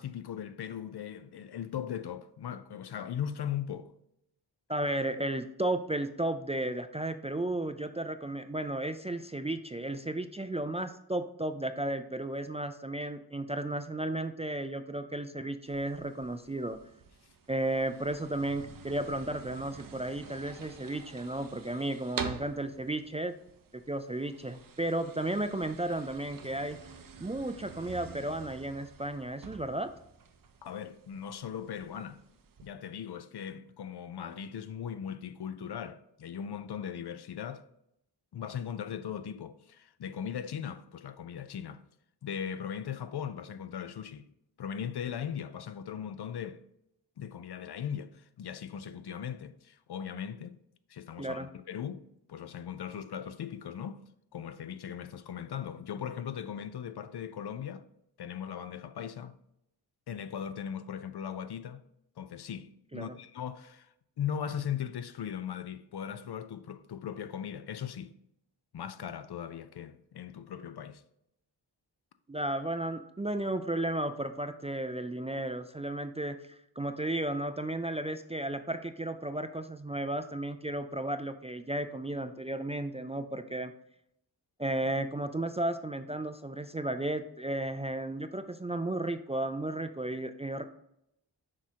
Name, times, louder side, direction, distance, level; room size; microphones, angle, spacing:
voice 1, 0.0-3.9 30.6-32.2 32.6-37.7 38.3-41.8 42.2-44.3 44.6-46.6 47.2-50.6 50.9-54.0 54.3-57.8 58.2-59.3 60.1-61.8 62.2-68.1 68.7-71.0, left 8 dB, 60° left, 0.6 m, -39 dB
voice 2, 4.7-16.8 17.5-23.4 23.9-26.8 27.2-29.9 51.2-51.5 62.9-63.1 72.3-83.7 84.6-90.6, right 1 dB, 15° right, 0.3 m, -34 dB
sound 1, 15.7-32.7, right 6 dB, 50° right, 0.7 m, -47 dB
7.4 x 4.8 x 2.8 m
cardioid pair, 60°, 44 cm